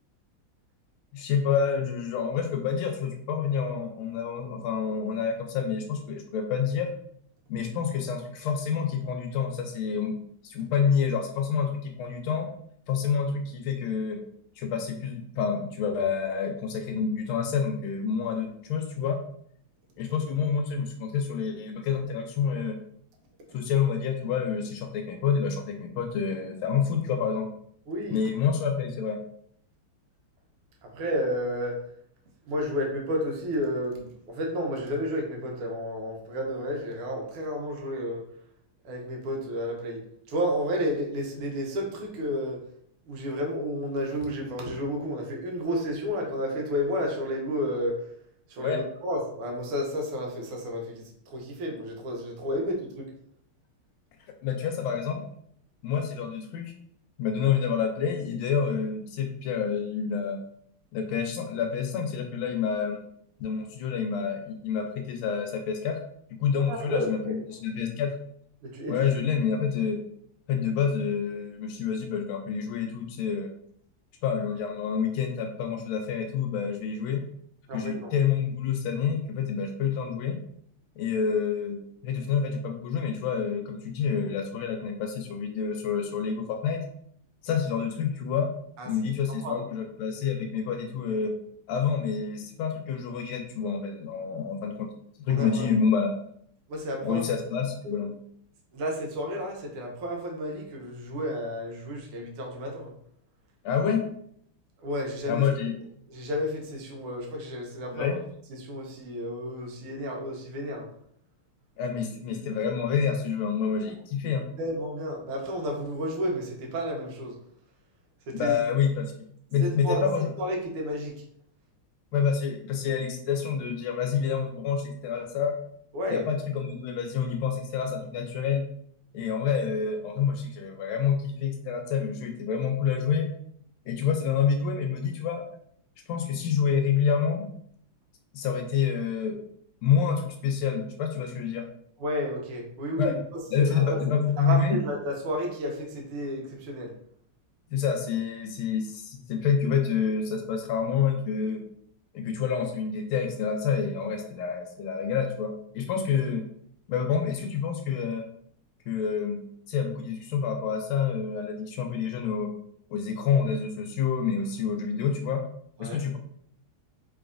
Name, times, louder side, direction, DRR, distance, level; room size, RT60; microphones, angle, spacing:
voice 1, 1.1-6.9 7.5-10.2 10.4-12.5 12.9-14.2 14.6-19.2 20.0-22.8 23.5-27.5 28.1-29.2 48.6-48.8 54.4-55.2 55.8-56.7 57.2-60.4 60.9-63.0 63.4-66.0 66.4-68.1 68.9-70.0 70.5-73.5 74.2-77.2 77.7-80.4 81.0-86.8 87.4-88.5 88.8-91.3 91.7-94.9 95.3-96.1 97.0-98.2 103.6-104.0 105.3-105.8 107.9-108.2 111.8-114.5 118.3-119.1 119.5-120.3 122.1-125.5 126.1-128.6 129.1-133.3 133.9-135.4 136.1-137.5 138.3-139.4 139.8-141.7 142.9-143.2 143.5-144.8 147.7-151.6 152.1-156.4 156.9-158.2 158.9-159.4 159.7-162.5 162.9-165.4 165.8-166.2, left 6 dB, 80° left, 4 dB, 1.4 m, -28 dB
voice 2, 27.9-28.2 30.8-31.8 32.5-38.2 38.8-40.0 40.3-42.6 43.1-48.0 48.5-53.1 66.7-67.4 68.6-69.1 77.7-78.1 88.8-88.9 89.4-89.6 95.3-95.7 96.7-97.2 97.8-98.1 98.7-102.9 104.8-105.4 106.1-108.2 108.5-110.9 114.6-117.3 118.3-118.5 119.6-120.0 120.4-121.1 125.9-126.3 142.0-143.2 143.6-144.0 144.4-146.9 165.8-166.0, equal, 85° right, 1 dB, 1.7 m, -31 dB
3.6 x 3.1 x 2.5 m, 0.67 s
omnidirectional pair, 2.4 m